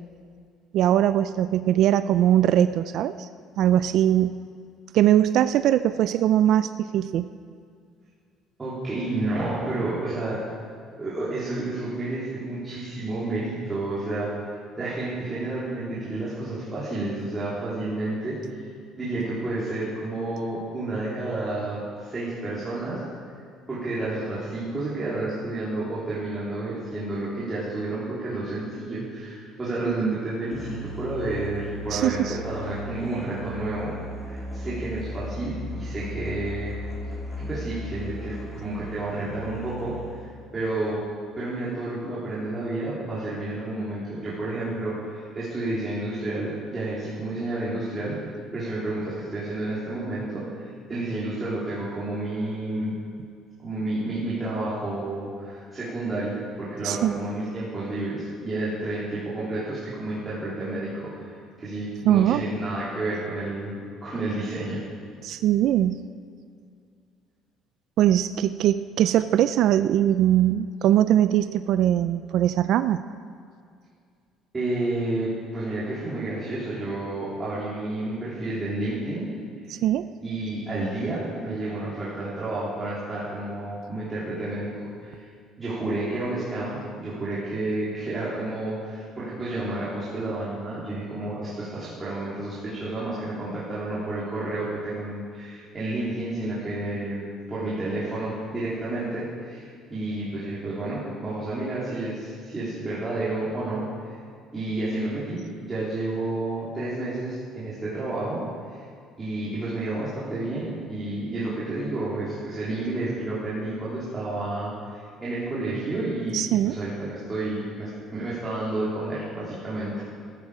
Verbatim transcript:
Y ahora pues lo que quería era como un reto, ¿sabes? Algo así que me gustase pero que fuese como más difícil. Ok, no, pero, o sea, o- eso, eso merece muchísimo mérito. O sea, la gente generalmente quiere las cosas fáciles. O sea, fácilmente diría que puede ser como una de cada seis personas, porque las otras cinco se quedaron estudiando o terminando ejerciendo lo que ya estudiaron porque es lo sencillo. O sea, realmente te felicito por haber, por haber empezado una, como un reto nuevo. Sé que no es fácil y sé que que pues sí, que, que como que te va a retar un poco, pero, pero mira, todo lo que uno aprende en la vida va a servir en algún momento. Yo, por ejemplo, estudié diseño industrial, ya ejercí como diseñador industrial, pero si me preguntas qué estoy haciendo en este momento, el diseño industrial lo tengo como mi, como mi, mi, mi trabajo secundario, porque lo hago Sí. como en mis tiempos libres, y entre en tiempo completo estoy como intérprete médico, que sí, no tiene Oh, nada que ver con el, con el diseño. sí. Pues qué, qué, qué sorpresa. ¿Y cómo te metiste por, el- por esa rama? Eh, pues mira que fue muy gracioso. Yo abrí mi, mi perfil de LinkedIn Sí. y al día me llegó una oferta de trabajo para estar como, como intérprete médico. Yo juré que era un scam, yo juré que, que era como, porque pues yo no me había postulado a nada. Yo dije como, esto está supremamente sospechoso, además que me contactaron no por el correo que tengo en, en LinkedIn, sino que por mi teléfono directamente. Y pues yo dije, pues bueno, vamos a mirar si es, si es verdadero o no. Y así me metí. Ya llevo tres meses en este trabajo y, y pues me ha ido bastante bien. Y, y es lo que te digo, es, es el inglés que yo aprendí cuando estaba en el colegio y, y pues Sí. ahorita me estoy, me, me está dando de comer, básicamente.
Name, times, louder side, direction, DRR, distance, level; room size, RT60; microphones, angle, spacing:
voice 1, 0.7-3.3 3.6-4.4 4.9-7.3 29.9-30.2 31.9-32.4 56.8-57.2 62.1-62.4 65.2-66.0 68.0-73.0 79.7-80.1 116.3-116.8, right 11 dB, 55° right, 12 dB, 0.3 m, -21 dB
voice 2, 8.6-10.4 11.0-14.3 14.8-18.6 19.0-23.0 23.7-33.9 34.2-36.7 37.4-41.0 41.3-48.2 48.5-53.0 53.6-64.8 74.5-79.3 80.2-85.2 85.6-103.8 104.5-108.4 109.2-116.4 116.6-120.0, right 2 dB, 15° right, -10 dB, 3.3 m, -30 dB
Musical instrument, 30.5-40.3, left 1 dB, 15° left, 3.0 m, -36 dB
15.0 x 13.5 x 4.9 m, 2.3 s
cardioid pair, 165°, 0 cm